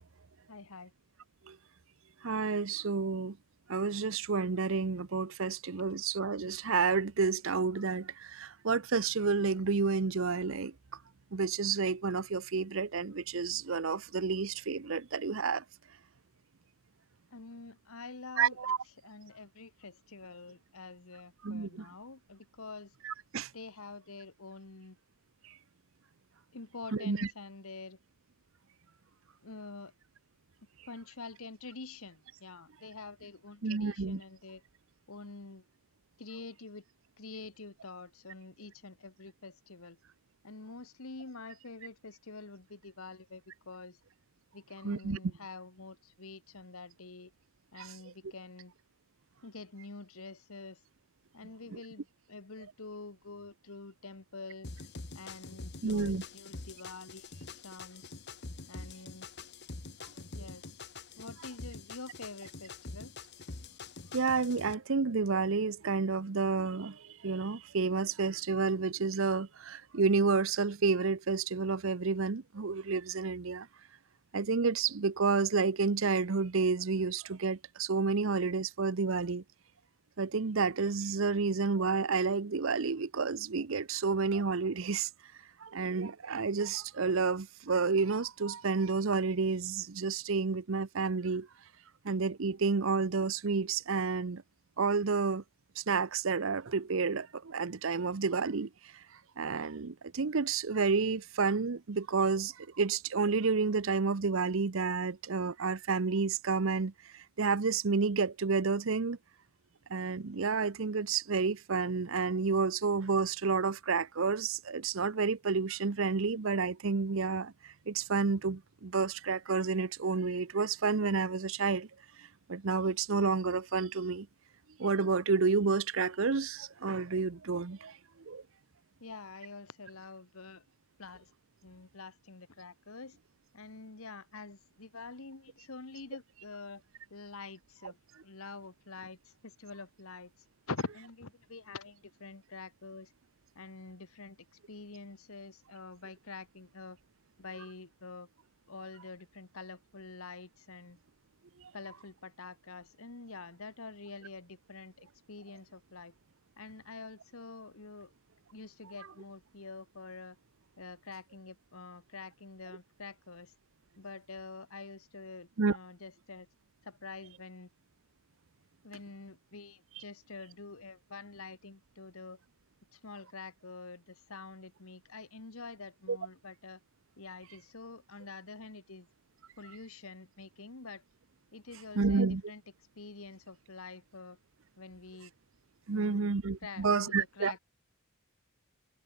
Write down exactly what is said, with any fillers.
Hi, hi. Hi, so I was just wondering about festivals. So I just had this doubt that what festival like do you enjoy? Like which is like one of your favorite and which is one of the least favorite that you have? Um, I love each and every festival as uh, per now because they have their own importance and their uh, punctuality and tradition. Yeah, they have their own Mhm. tradition and their own creative creative thoughts on each and every festival. And mostly my favorite festival would be Diwali way because we can have more sweets on that day and we can get new dresses and we will able to go through temple and blow Mhm. new Diwali drums and yes. What is your, your favorite festival? Yeah, I mean, I think Diwali is kind of the, you know, famous festival, which is a universal favorite festival of everyone who lives in India. I think it's because, like, in childhood days, we used to get so many holidays for Diwali. So I think that is the reason why I like Diwali because we get so many holidays. And I just uh, love, uh, you know, to spend those holidays just staying with my family and then eating all the sweets and all the snacks that are prepared at the time of Diwali. And I think it's very fun because it's only during the time of Diwali that uh, our families come and they have this mini get together thing. And yeah, I think it's very fun. And you also burst a lot of crackers. It's not very pollution friendly, but I think, yeah, it's fun to burst crackers in its own way. It was fun when I was a child, but now it's no longer a fun to me. What about you? Do you burst crackers or do you don't? Yeah, I also love uh, blast, mm, blasting the crackers. And yeah, as Diwali means only the uh, lights of love of lights, festival of lights. And we will be having different crackers and different experiences uh, by cracking, uh, by uh, all the different colorful lights and colorful patakas, and yeah, that are really a different experience of life. And I also you used to get more fear for uh, uh, cracking it, uh, cracking the crackers, but uh, I used to uh, just uh, surprise when when we just uh, do a one lighting to the small cracker, the sound it make, I enjoy that more. But uh, yeah, it is so, on the other hand, it is pollution making, but it is also a Mhm. different experience of life uh, when we mm, Mhm. crack Burst do the the crack.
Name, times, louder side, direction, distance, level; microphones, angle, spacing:
voice 1, 0.5-0.9 17.3-22.9 23.5-25.0 26.5-28.0 29.4-29.9 30.9-34.6 35.1-35.6 36.2-36.8 37.2-40.0 40.4-44.0 44.5-47.3 47.7-48.7 49.4-50.8 51.3-54.7 55.1-57.3 57.6-58.1 58.7-59.3 60.3-60.8 61.1-63.1 129.0-130.6 131.0-131.3 131.6-133.2 133.5-136.8 137.1-138.0 138.2-140.3 140.7-143.1 143.5-144.4 144.7-147.0 147.4-148.3 148.7-151.0 151.7-156.1 156.6-158.1 158.5-160.4 160.8-163.5 164.0-166.5 166.8-167.7 168.8-172.4 172.9-176.8 177.2-179.1 179.6-181.0 181.5-182.6 183.0-184.4 184.8-185.3 185.9-186.4 186.6-187.6, left 3 dB, 80° left, 1.5 m, -46 dB
voice 2, 2.2-3.4 3.7-10.7 11.3-15.6 18.4-18.8 21.4-21.9 23.0-23.5 26.9-27.3 33.6-34.2 44.8-45.2 47.8-47.9 55.8-56.2 58.8-58.9 64.1-73.7 74.3-79.4 80.2-85.1 85.6-91.5 92.0-94.4 94.8-95.4 95.8-98.7 99.4-106.9 107.4-109.2 109.9-117.5 117.9-121.9 122.5-124.3 124.8-127.9 128.3-128.4 165.6-165.8 176.1-176.2 182.0-182.4 185.9-187.6, right 4 dB, 65° right, 0.7 m, -30 dB
sound 1, 54.6-64.7, left 3 dB, 50° left, 1.7 m, -46 dB
head